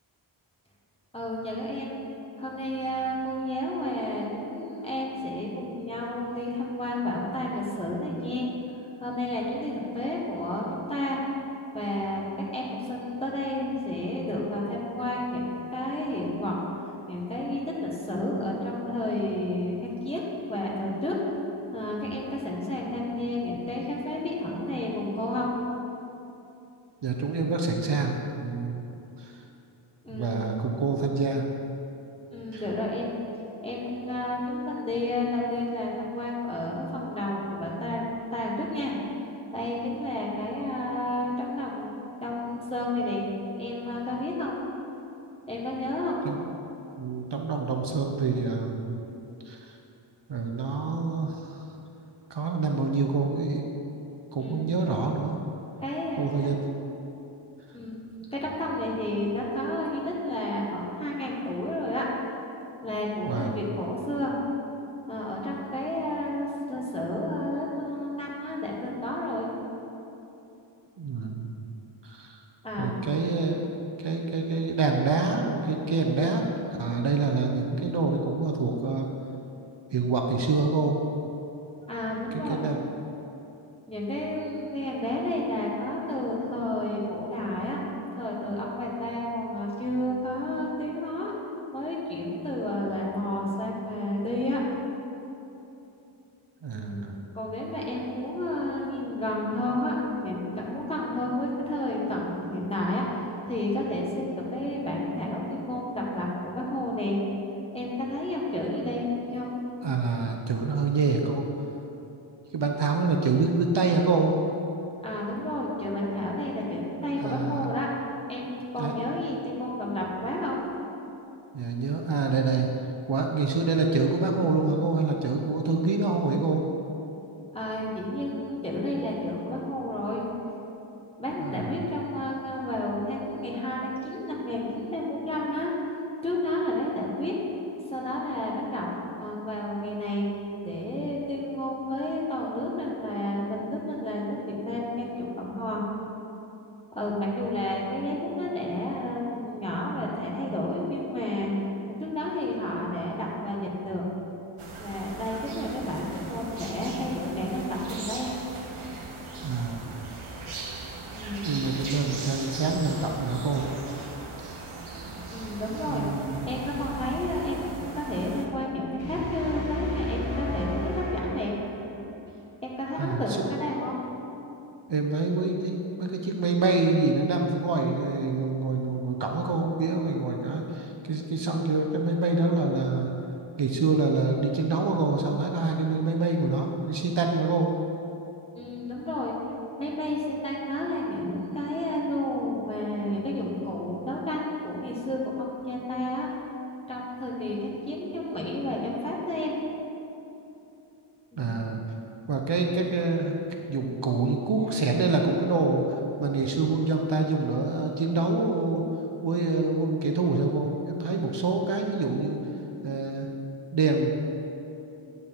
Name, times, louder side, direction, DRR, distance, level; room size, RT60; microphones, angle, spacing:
voice 1, 1.1-1.9 2.4-8.5 9.0-11.2 11.7-16.6 17.1-20.2 20.5-21.2 21.7-25.5 30.0-30.4 32.3-33.1 33.6-38.0 38.3-39.0 39.5-41.9 42.2-43.3 43.6-44.6 45.5-46.2 54.4-54.7 55.8-56.7 57.7-58.0 58.3-62.1 62.8-64.4 65.1-69.5 72.6-72.9 81.9-82.7 83.9-87.8 88.1-91.3 91.7-94.6 96.7-97.1 97.3-107.2 107.7-109.5 115.0-117.9 118.3-120.6 127.5-130.2 131.2-135.7 136.2-137.3 137.9-138.9 139.2-140.3 140.6-145.9 146.9-151.5 152.0-154.0 154.8-158.3 161.1-161.5 165.3-166.0 166.5-171.5 172.6-174.0 188.6-189.4 189.8-196.3 196.9-199.5 201.3-201.5, left 1 dB, 10° left, -4 dB, 1.5 m, -31 dB
voice 2, 27.0-28.9 29.2-29.3 30.1-31.5 32.5-32.6 46.2-46.5 47.0-49.0 49.5-49.8 50.3-51.6 52.3-53.7 54.3-55.4 56.2-56.6 63.3-63.6 71.0-71.6 72.0-72.4 72.8-73.7 74.0-79.1 79.9-81.0 82.5-82.8 96.6-97.2 109.8-111.5 112.5-114.3 117.2-117.7 118.8-118.9 121.5-122.7 123.1-126.6 131.4-131.6 159.4-159.8 161.4-163.7 165.9-166.5 173.0-173.4 174.9-183.1 183.6-187.7 201.4-201.8 202.3-203.4 203.7-208.8 209.2-212.4 212.8-213.3 213.7-214.1, right 3 dB, 60° right, 2 dB, 0.8 m, -26 dB
sound 1, 154.6-168.5, right 3 dB, 90° right, 1.0 m, -39 dB
sound 2, 169.0-172.2, left 1 dB, 60° left, 2.2 m, -33 dB
9.8 x 4.1 x 7.3 m, 2.9 s
wide cardioid pair, 125°, 48 cm